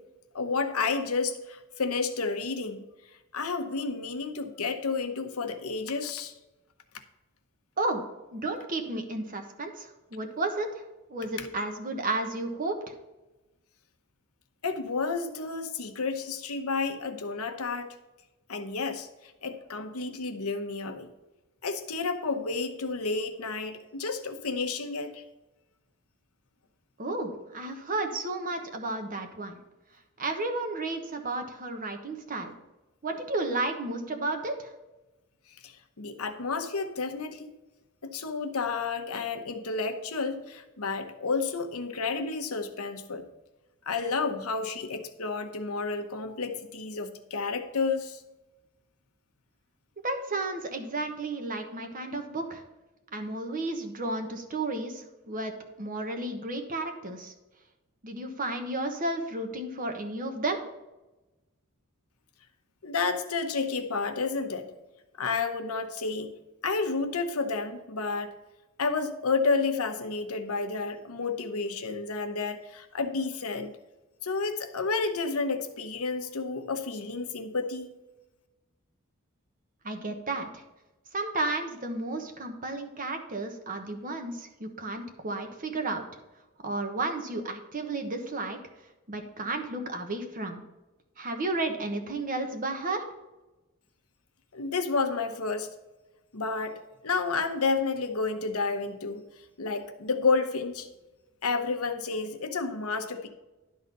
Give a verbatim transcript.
What I just finished reading. I have been meaning to get to into for the ages. Oh, don't keep me in suspense. What was it? Was it as good as you hoped? It was The Secret History by a Donna Tartt, and yes, it completely blew me away. I stayed up a way too late night just finishing it. Oh, I have heard so much about that one. Everyone raves about her writing style. What did you like most about it? The atmosphere definitely. It's so dark and intellectual, but also incredibly suspenseful. I love how she explored the moral complexities of the characters. That sounds exactly like my kind of book. I'm always drawn to stories with morally grey characters. Did you find yourself rooting for any of them? That's the tricky part, isn't it? I would not say I rooted for them, but I was utterly fascinated by their motivations and their a descent. So it's a very different experience to a feeling sympathy. I get that. Sometimes the most compelling characters are the ones you can't quite figure out, or ones you actively dislike but can't look away from. Have you read anything else by her? This was my first, but now I'm definitely going to dive into like The Goldfinch. Everyone says it's a masterpiece.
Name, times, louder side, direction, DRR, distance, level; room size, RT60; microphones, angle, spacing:
voice 1, 0.3-2.8 3.3-6.3 11.4-11.5 14.6-17.9 18.5-19.1 19.4-21.1 21.6-25.2 35.6-37.5 38.0-43.2 43.9-48.2 62.8-64.7 65.2-66.3 66.6-68.3 68.8-73.7 74.2-77.9 94.5-95.7 96.3-99.2 99.6-100.9 101.4-103.3, left 4 dB, 85° left, 6 dB, 1.0 m, -31 dB
voice 2, 8.3-10.8 11.1-12.9 27.0-29.6 30.2-32.5 33.0-34.7 50.0-52.6 53.1-57.3 58.0-60.6 79.8-80.6 81.1-86.1 86.6-88.6 89.1-90.6 91.2-93.0, right 2 dB, 40° right, 5 dB, 1.2 m, -32 dB
11.5 x 4.0 x 5.3 m, 1.1 s
head